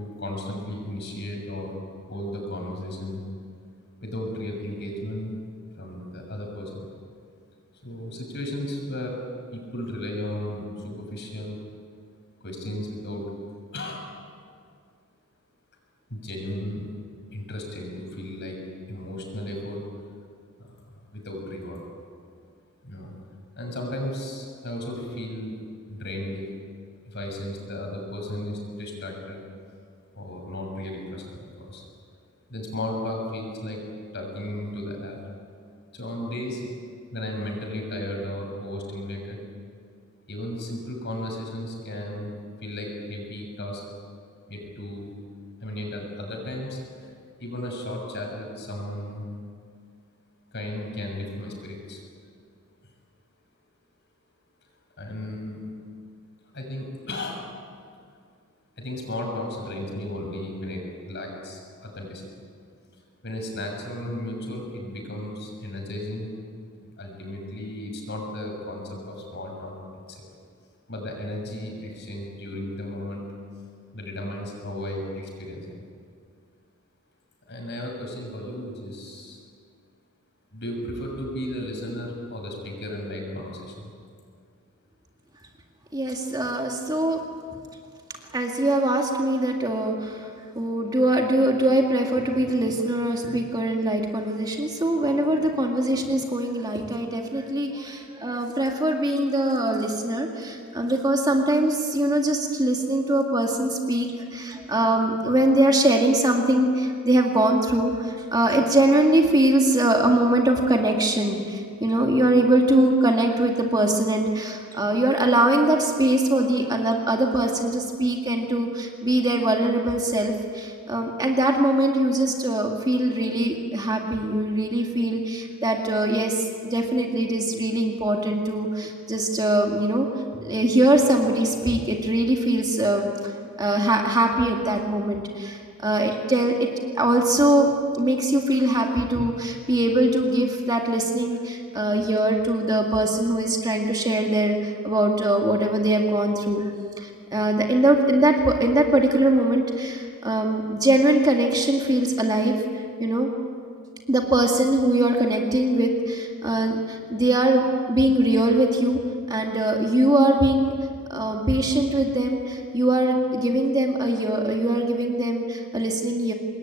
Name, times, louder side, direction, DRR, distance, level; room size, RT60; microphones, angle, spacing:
voice 1, 0.0-1.7 2.1-3.2 4.0-5.4 5.8-6.9 7.8-9.2 9.5-11.6 12.4-13.3 13.7-14.1 16.1-16.9 17.3-18.6 18.9-19.9 20.6-21.8 22.8-23.1 23.6-25.6 25.9-26.5 27.0-29.4 30.1-31.8 32.5-33.8 34.1-35.2 35.9-36.7 37.1-39.4 40.3-42.3 42.6-43.8 44.5-45.1 45.6-47.1 47.4-49.3 50.5-52.0 55.0-55.6 56.5-57.5 58.8-62.2 63.2-66.3 66.8-69.7 70.1-70.2 70.9-73.3 73.9-75.8 77.5-79.4 80.5-83.9, left 1 dB, 55° left, 2 dB, 6.7 m, -34 dB
voice 2, 85.9-87.2 88.3-90.3 90.5-130.1 130.3-133.3 133.6-136.7 137.0-146.7 147.0-153.3 154.1-159.0 159.3-160.7 161.1-166.3, right 1 dB, 20° right, 2 dB, 2.1 m, -22 dB
26.0 x 21.5 x 9.1 m, 2.2 s
head